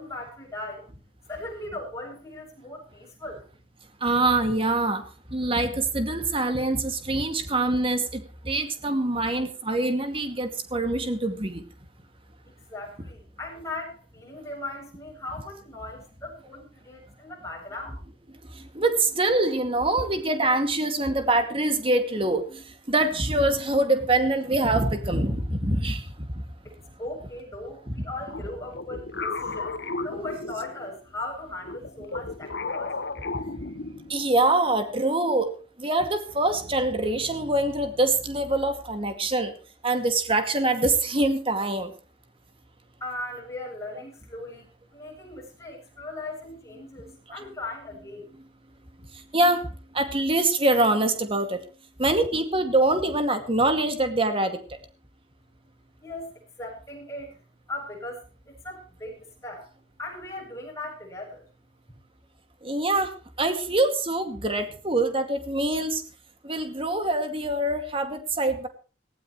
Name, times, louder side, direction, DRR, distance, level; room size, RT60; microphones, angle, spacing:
voice 1, 0.0-3.5 12.5-18.1 26.6-33.0 43.0-48.4 56.0-59.7 60.0-61.5, left 2 dB, 15° left, -1 dB, 7.6 m, -38 dB
voice 2, 4.0-11.7 18.5-26.4 27.9-28.0 34.1-39.5 39.8-41.9 49.1-51.6 52.0-54.6 62.6-66.0 66.4-68.7, right 2 dB, 30° right, 7 dB, 2.2 m, -24 dB
sound 1, 28.3-31.0 31.6-34.3, left 3 dB, 70° left, 1.3 m, -34 dB
sound 2, 36.3-39.4, equal, 50° right, 5.6 m, -46 dB
19.0 x 16.5 x 3.1 m, 0.36 s
head